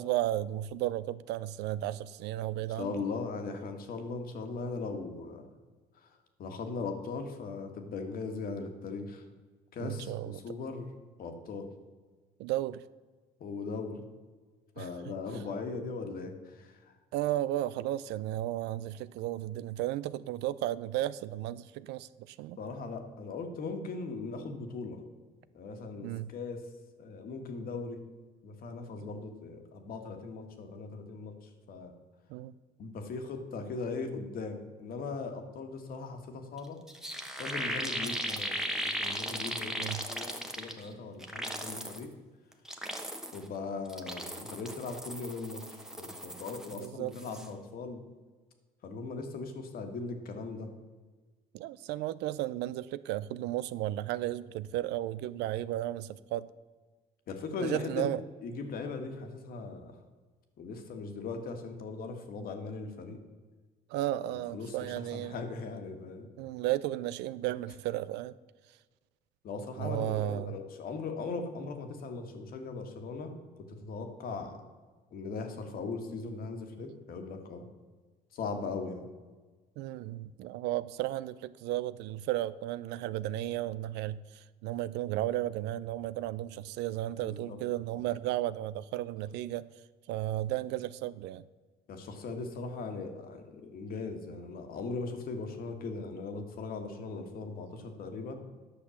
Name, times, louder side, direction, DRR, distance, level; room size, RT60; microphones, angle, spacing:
voice 1, 0.0-3.0 9.8-10.4 12.4-12.8 14.8-14.9 17.1-22.6 26.0-26.3 29.0-29.1 32.3-32.5 39.8-40.0 46.8-47.1 51.5-56.5 57.6-58.2 63.9-65.4 66.4-68.3 69.8-70.6 79.8-89.6 90.1-91.5, right 14 dB, 85° right, 16 dB, 0.5 m, -34 dB
voice 2, 2.8-5.4 6.0-9.2 9.7-10.9 11.2-11.7 13.4-14.0 14.7-16.9 22.6-25.0 25.5-26.6 27.0-28.0 28.4-31.9 32.8-36.8 37.4-38.6 38.8-42.1 43.3-48.0 48.8-50.7 57.3-58.1 58.4-59.9 60.6-63.2 64.5-66.3 69.4-73.3 73.7-74.6 75.1-77.6 78.3-79.1 87.2-87.6 87.9-88.0 91.9-98.3, left 4 dB, 60° left, 5 dB, 1.6 m, -39 dB
sound 1, 36.6-36.7 36.9-40.9 41.2-42.0 42.5-43.5 43.9-46.9 47.1-47.5, equal, 5° right, 1.1 m, -37 dB
10.5 x 6.5 x 7.1 m, 1.4 s
cardioid pair, 110°, 17 cm